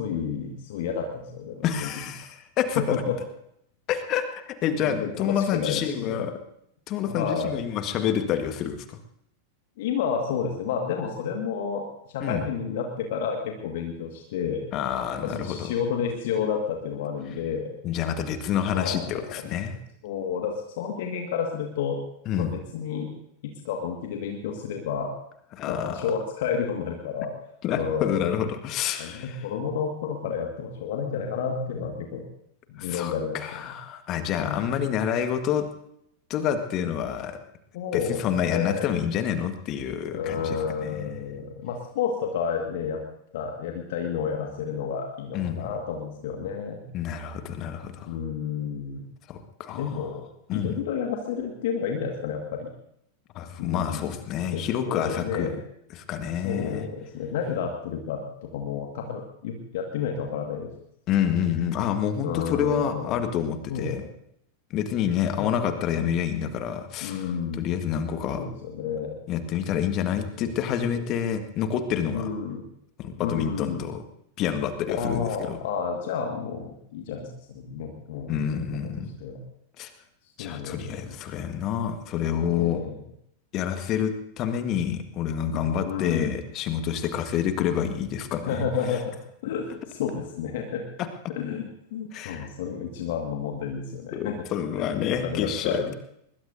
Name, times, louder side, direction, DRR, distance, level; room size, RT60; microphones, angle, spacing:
voice 1, 0.0-1.9 2.8-3.2 4.8-6.2 7.1-7.6 9.8-14.6 15.2-17.7 18.5-19.1 20.0-22.0 22.4-23.1 23.6-25.1 25.6-27.3 27.7-28.3 29.0-32.2 32.7-33.6 34.3-34.6 37.7-38.9 40.1-43.0 43.3-46.8 48.0-49.0 49.7-50.2 50.5-52.7 53.6-54.1 54.5-55.6 56.4-60.7 61.4-61.5 62.2-63.2 63.7-64.1 65.4-65.7 67.0-67.8 68.3-69.2 70.1-70.9 72.1-72.6 73.2-73.8 74.9-78.7 79.2-79.4 80.4-81.2 82.6-83.0 85.5-86.4 88.4-89.2 89.4-90.8 91.4-94.4 94.8-95.9, left 6 dB, 55° left, 2 dB, 1.8 m, -31 dB
voice 2, 1.6-3.0 3.9-6.3 6.9-9.0 12.2-12.4 14.7-15.7 17.8-19.8 22.2-22.5 25.6-26.0 27.6-29.4 32.8-35.7 36.3-37.4 37.9-41.1 45.3-45.6 46.9-48.1 49.3-50.0 50.5-50.7 53.3-55.5 55.9-56.8 61.1-64.0 64.7-67.3 67.6-68.4 69.3-72.3 73.0-74.0 74.4-75.6 78.3-79.1 79.8-79.9 80.4-82.8 83.5-88.6 92.1-92.5 94.1-95.8, left 9 dB, 35° left, 8 dB, 1.7 m, -28 dB
23.0 x 21.0 x 2.7 m, 0.74 s
figure-of-eight pair, 90°, 0 cm